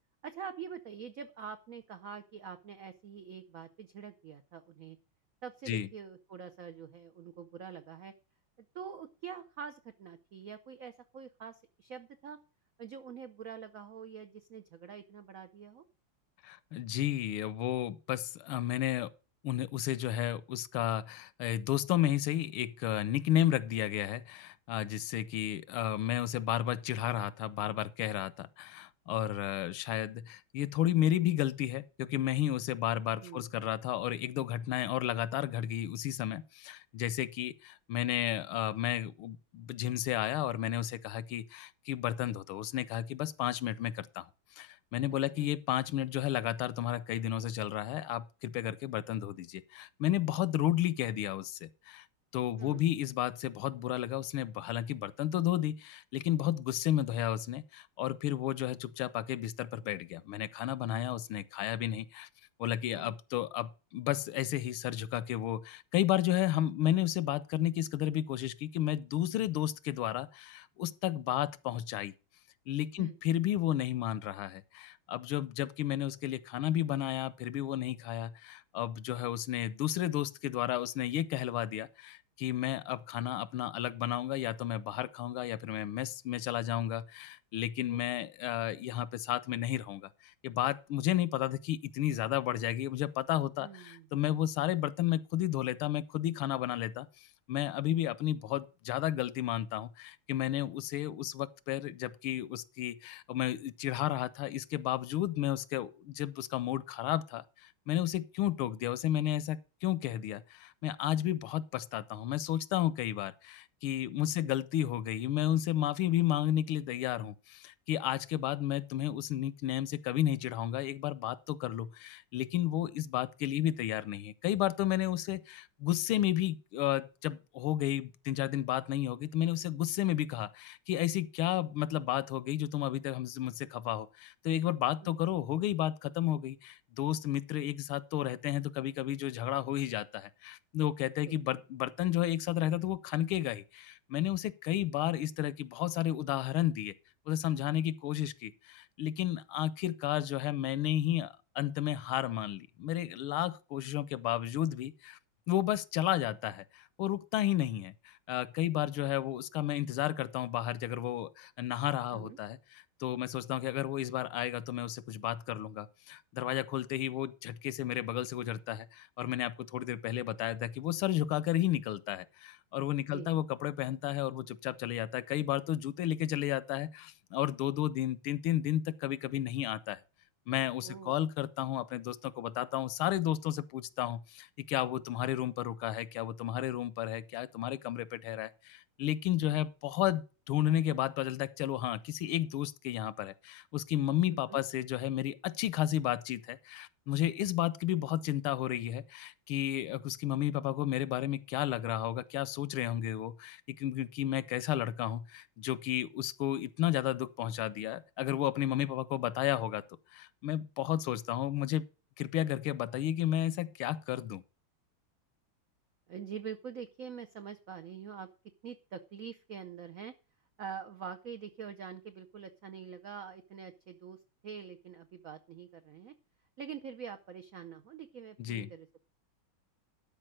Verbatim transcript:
अच्छा, आप ये बताइए जब आपने कहा कि आपने ऐसी ही एक बात पे झिड़क दिया था उन्हें, तब से जी। देखिए थोड़ा-सा जो है उनको बुरा लगा है। तो क्या ख़ास घटना थी या कोई ऐसा कोई ख़ास शब्द था जो उन्हें बुरा लगा हो या जिसने झगड़ा इतना बढ़ा दिया हो? जी, वो बस अ, मैंने उन्हें उसे जो है उसका अ, दोस्तों में ही सही एक निकनेम रख दिया गया है अ, जिससे कि अ, मैं उसे बार-बार चिढ़ा रहा था, बार-बार कह रहा था और अ, शायद ये थोड़ी मेरी भी गलती है क्योंकि मैं ही उसे बार-बार फ़ोर्स कर हुँ। रहा था और एक दो घटनाएँ और लगातार घट गई उसी समय। जैसे कि मैंने अ, मैं उ जिम से आया और मैंने उसे कहा कि कि बर्तन धो दो, उसने कहा कि बस पाँच मिनट में करता हूँ। मैंने बोला कि ये हुँ। पाँच मिनट जो है लगातार तुम्हारा कई दिनों से चल रहा है, आप कृपया करके बर्तन धो दीजिए। मैंने बहुत रूडली कह दिया उससे, तो वो भी हुँ। इस बात से बहुत बुरा लगा, उसने ब हालाँकि बर्तन तो धो दी, लेकिन बहुत गुस्से में धोया उसने और फिर वो जो है चुपचाप आके बिस्तर पर बैठ गया। मैंने खाना बनाया, उसने खाया भी नहीं, बोला कि अब तो अब बस ऐसे ही सर झुका के वो कई बार जो है हम मैंने उससे बात करने की इस कदर भी कोशिश की कि मैं दूसरे दोस्त के द्वारा उस तक बात पहुँचाई, लेकिन हुँ। फिर भी वो नहीं मान रहा है। अब जब जबकि मैंने उसके लिए खाना भी बनाया, फिर भी वो नहीं खाया। अब जो है उसने दूसरे दोस्त के द्वारा उसने ये कहलवा दिया कि मैं अब खाना अपना अलग बनाऊँगा, या तो मैं बाहर खाऊँगा या फिर मैं मेस में चला जाऊँगा, लेकिन मैं अ, यहाँ पे साथ में नहीं रहूँगा। ये बात मुझे नहीं पता था कि इतनी ज़्यादा बढ़ जाएगी, मुझे पता होता हुँ। तो मैं वो सारे बर्तन मैं खुद ही धो लेता, मैं खुद ही खाना बना लेता। मैं अभी भी अपनी बहुत ज़्यादा गलती मानता हूँ कि मैंने उसे उस वक़्त पर जबकि उसकी मैं चिढ़ा रहा था, इसके बावजूद मैं उसके जब उसका मूड ख़राब था, मैंने उसे क्यों टोक दिया, उसे मैंने ऐसा क्यों कह दिया? मैं आज भी बहुत पछताता हूँ। मैं सोचता हूँ कई बार कि मुझसे गलती हो गई, मैं उनसे माफ़ी भी माँगने के लिए तैयार हूँ कि आज के बाद मैं तुम्हें उस निकनेम से कभी नहीं चिढ़ाऊँगा, एक बार बात तो कर लो। लेकिन वो इस बात के लिए भी तैयार नहीं है। कई बार तो मैंने उसे गुस्से में भी अ, जब हो गई तीन चार दिन बात नहीं होगी, तो मैंने उसे गुस्से में भी कहा कि ऐसी क्या मतलब बात हो गई जो तुम अभी तक हमसे मुझसे खफ़ा हो? तो एक बार बात तो करो, हो गई बात खत्म हो गई। दोस्त मित्र एक साथ तो रहते हैं तो कभी-कभी जो झगड़ा हो ही जाता है। तो वो कहते हैं कि बिल्कुल। बर बर्तन जो है एक साथ रहता है तो वो खनकेगा ही। मैंने उसे कई बार इस तरह की बहुत सारे उदाहरण दिए, उसे समझाने की कोशिश की, लेकिन आखिरकार जो है मैंने ही अंत में हार मान ली। मेरे लाख कोशिशों के बावजूद भी वो बस चला जाता है, वो रुकता ही नहीं है। अ, कई बार जो है वो उसका मैं इंतज़ार करता हूँ बाहर ज अगर वो नहा रहा हुँ। होता है, तो मैं सोचता हूँ कि अगर वो इस बार आएगा तो मैं उससे कुछ बात कर लूँगा। दरवाज़ा खोलते ही वो झटके से मेरे बगल से गुज़रता है और मैंने आपको थोड़ी देर पहले बताया था कि वो सर झुकाकर ही निकलता है और वो निकलता जी। है, वो कपड़े पहनता है और वो चुपचाप चले जाता है। कई बार तो जूते लेके चले जाता है और दो दो दिन, तीन तीन दिन तक कभी-कभी नहीं आता है। मैं उसे ओह! कॉल करता हूँ, अपने दोस्तों को बताता हूँ, सारे दोस्तों से पूछता हूँ कि क्या वो तुम्हारे रूम पर रुका है? क्या वो तुम्हारे रूम पर है? क्या तुम्हारे कमरे पे ठहरा है? लेकिन जो है बहुत ढूँढने के बाद पता चलता है कि चलो हाँ, किसी एक दोस्त के यहाँ पर है। उसकी हुँ, मम्मी-पापा हुँ। से जो है मेरी अच्छी-खासी बातचीत है। मुझे इस बात की भी बहुत चिंता हो रही है कि अ, उसकी मम्मी-पापा को मेरे बारे में क्या लग रहा होगा, क्या सोच रहे होंगे वो कि क्यों कि मैं कैसा लड़का हूँ, जो कि उसको इतना ज़्यादा दुःख पहुँचा दिया। अगर वो अपने मम्मी-पापा को बताया होगा तो। मैं बहुत सोचता हूँ, मुझे कृपया करके बताइए कि मैं ऐसा क्या कर दूँ? अ, जी, बिल्कुल देखिए मैं समझ पा रही हूँ आप कितनी तकलीफ़ के अंदर हैं। अ, वाक़ई देखिए और जान के बिल्कुल अच्छा नहीं लगा, इतने अच्छे दोस्त थे लेकिन अभी बात नहीं कर रहे हैं। लेकिन फिर भी आप परेशान ना हों, देखिए मैं जी। पूरी तरह से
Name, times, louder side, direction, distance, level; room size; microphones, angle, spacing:
voice 1, 0.2-5.0 5.4-8.1 8.6-12.4 12.8-15.8 33.2-33.5 45.3-45.5 52.6-52.9 62.9-63.1 73.0-73.2 87.9-88.3 93.6-94.1 114.4-114.5 135.0-135.2 141.2-141.4 162.1-162.4 173.1-173.3 180.8-181.2 194.5-194.6 216.1-218.3 218.6-220.1 220.6-224.2 224.4-226.1 226.6-228.9, right 7 dB, 85° right, 0.7 m, -45 dB
voice 2, 16.4-19.1 19.4-44.3 44.6-52.0 52.3-62.3 62.6-72.1 72.7-90.1 90.4-97.1 97.5-146.9 147.3-155.2 155.5-180.0 180.5-209.8 210.1-211.8 212.2-214.4 228.4-228.7, left 13 dB, 80° left, 1.5 m, -32 dB
12.5 x 5.1 x 6.2 m
omnidirectional pair, 2.3 m